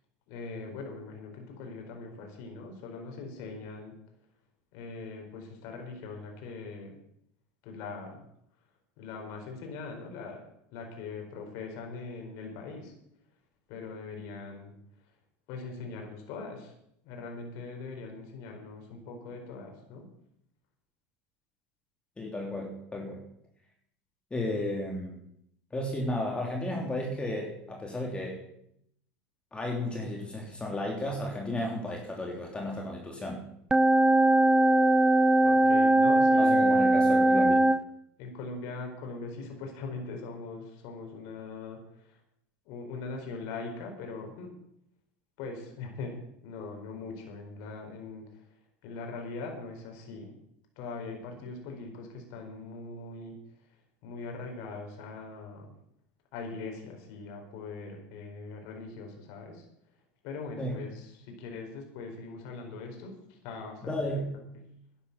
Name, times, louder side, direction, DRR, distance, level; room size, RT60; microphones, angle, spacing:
voice 1, 0.3-3.9 4.7-7.0 7.6-8.2 9.0-10.4 10.7-12.9 13.7-14.7 15.5-16.7 17.0-20.1 35.4-36.7 38.2-41.8 42.1-42.2 42.7-44.5 45.4-46.1 46.4-48.2 48.8-50.3 50.8-53.4 54.0-55.7 56.3-59.6 60.2-63.9, left 4 dB, 65° left, 3 dB, 4.4 m, -41 dB
voice 2, 22.2-23.2 24.3-25.2 25.7-28.4 29.5-33.4 36.4-37.7 60.6-60.8 63.8-64.4, left 1 dB, 15° left, 0 dB, 3.1 m, -33 dB
sound 1, 33.7-37.8, right 1 dB, 10° right, 0.6 m, -21 dB
11.5 x 10.5 x 6.8 m, 0.75 s
supercardioid pair, 105°, 7 cm